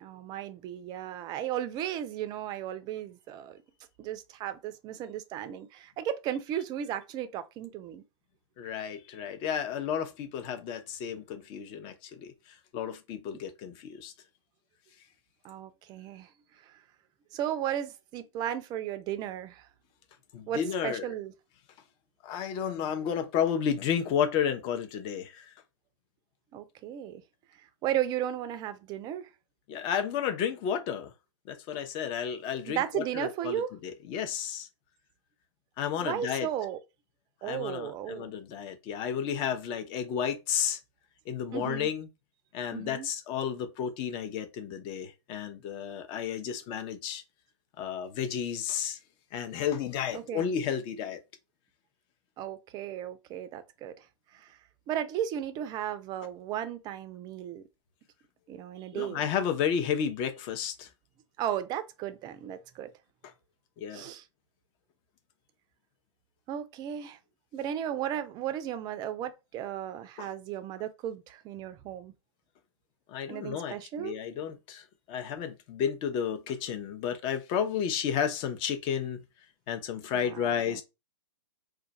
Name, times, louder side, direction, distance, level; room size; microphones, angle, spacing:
voice 1, 0.0-3.6 4.0-8.0 15.4-16.3 16.6-16.8 17.3-19.7 20.5-21.3 26.5-27.2 27.6-29.3 32.7-33.7 36.0-36.8 37.4-38.3 41.5-41.9 42.7-43.1 50.1-50.5 52.4-54.1 54.3-54.6 54.9-57.6 58.5-59.2 61.4-62.9 63.9-64.2 66.5-67.2 67.5-72.1 73.3-74.1 80.1-80.8, right 10 dB, 25° right, 0.4 m, -35 dB
voice 2, 8.6-12.3 12.7-14.1 20.3-21.1 22.2-25.5 29.7-31.1 31.5-34.7 35.8-36.5 37.4-40.8 41.3-42.1 42.5-47.2 47.8-49.0 49.3-51.2 58.9-60.9 63.8-64.0 70.2-70.3 73.1-79.2 79.7-80.8, left 8 dB, 30° left, 0.6 m, -32 dB
2.4 x 2.2 x 4.0 m
hypercardioid pair, 120°, 16 cm